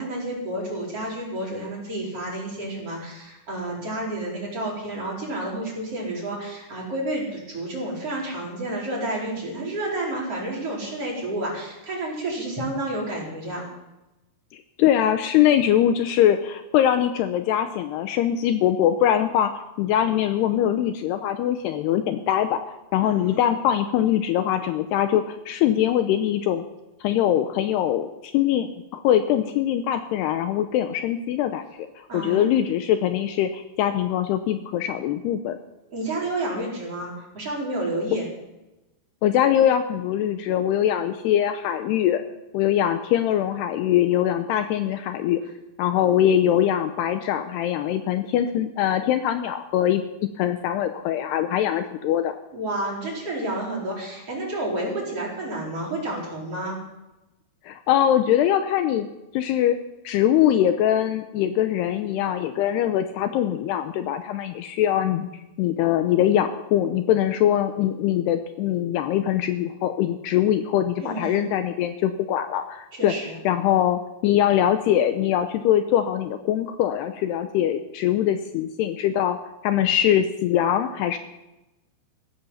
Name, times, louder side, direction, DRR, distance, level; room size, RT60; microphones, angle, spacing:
voice 1, 0.0-13.7 23.0-23.5 32.1-32.5 35.9-38.3 52.5-56.8 71.0-71.4 72.9-73.4, right 1 dB, 35° right, -3 dB, 4.8 m, -30 dB
voice 2, 14.5-22.6 22.9-26.6 27.0-31.9 32.1-35.6 39.2-42.2 42.5-45.4 45.8-50.0 50.4-52.4 57.7-59.1 59.3-59.8 60.0-65.3 65.6-73.1 73.5-79.4 79.6-81.2, left 11 dB, 80° left, 8 dB, 2.6 m, -22 dB
16.0 x 13.5 x 5.6 m, 0.98 s
omnidirectional pair, 5.1 m